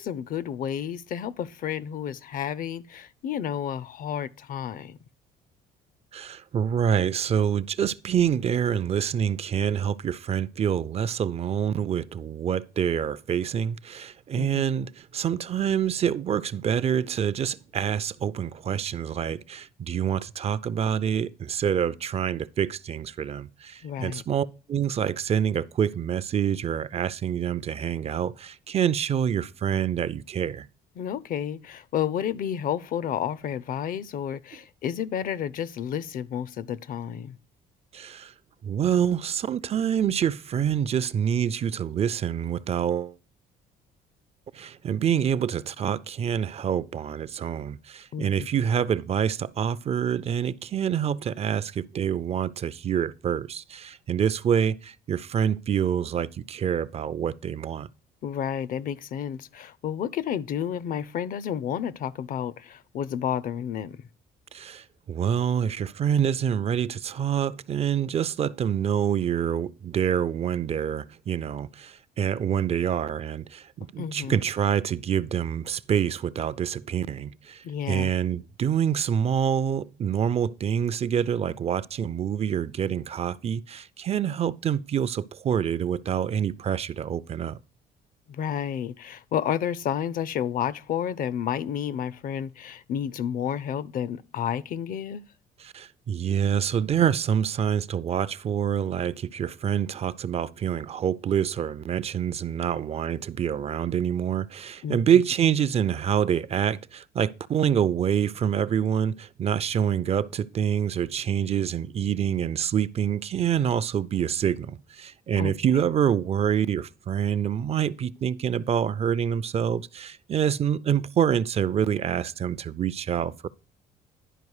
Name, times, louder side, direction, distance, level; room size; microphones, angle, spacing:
voice 1, 0.0-5.0 14.4-14.7 23.8-24.2 31.0-37.4 48.1-48.5 58.2-64.0 74.0-74.4 77.6-78.1 88.3-95.2 104.8-105.0 115.4-115.8, left 9 dB, 55° left, 0.5 m, -31 dB
voice 2, 6.1-30.7 37.9-38.3 38.6-43.2 44.5-57.9 64.5-87.6 95.6-123.5, right 8 dB, 40° right, 0.4 m, -26 dB
11.0 x 4.9 x 4.7 m
cardioid pair, 110°, 17 cm